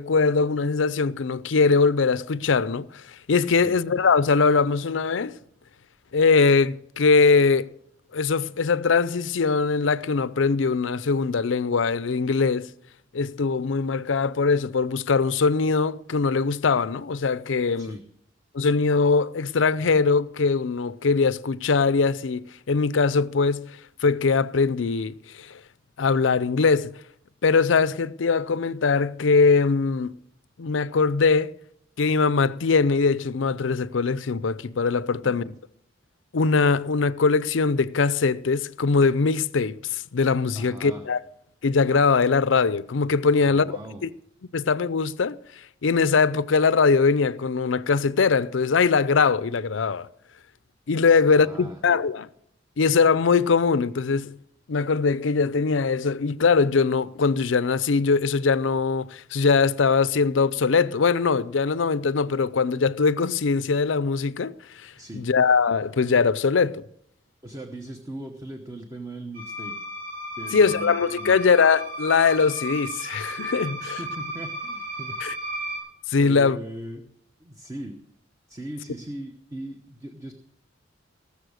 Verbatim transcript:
recuerdo, una sensación que uno quiere volver a escuchar, ¿no? Y es que es verdad, o sea, lo hablamos una vez, eh, que eso, esa transición en la que uno aprendió una segunda lengua, el inglés, estuvo muy marcada por eso, por buscar un sonido que uno le gustaba, ¿no? O sea, que mm, un sonido extranjero que uno quería escuchar y así. En mi caso, pues, fue que aprendí hablar inglés. Pero sabes que te iba a comentar que mm, me acordé que mi mamá tiene, y de hecho me va a traer esa colección por aquí para el apartamento, una, una colección de casetes como de mixtapes de la música que ella, Ajá, que ella grababa de la radio. Como que ponía en la radio, wow. y, esta me gusta, y en esa época la radio venía con una casetera, entonces, ahí la grabo y la grababa. Y luego era Ah, escucharla. Y eso era muy común. Entonces me acordé que ya tenía eso. Y claro, yo no, cuando yo ya nací, yo, eso ya no, eso ya estaba siendo obsoleto. Bueno, no, ya en los noventa no, pero cuando ya tuve conciencia de la música, sí. ya, pues ya era obsoleto. O sea, dices tú obsoleto el tema del mixtape. Sí, o sea, la De... música ya era la de los C Ds. Sí, la... Eh, sí, sí, sí, sí. Y yo, yo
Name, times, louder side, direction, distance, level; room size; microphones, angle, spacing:
voice 1, 0.0-3.0 3.3-5.4 6.1-7.7 8.1-12.7 13.1-18.0 18.5-23.7 24.0-25.6 26.0-26.9 27.4-30.2 30.6-31.5 32.0-35.4 36.3-41.2 41.6-43.7 44.0-44.1 44.5-45.4 45.8-50.1 50.9-52.3 52.8-54.3 54.7-64.5 64.8-66.8 70.5-74.0 75.2-75.3 76.1-76.6, left 4 dB, 85° left, 0.6 m, -21 dB
voice 2, 40.5-41.1 43.3-44.0 51.3-51.8 65.0-65.3 67.4-69.8 70.4-71.4 73.8-75.2 76.2-77.0 77.4-78.0 78.5-80.3, right 1 dB, 20° right, 1.0 m, -39 dB
sound 1, 69.3-75.8, right 1 dB, 55° right, 6.0 m, -34 dB
19.5 x 7.1 x 6.4 m
head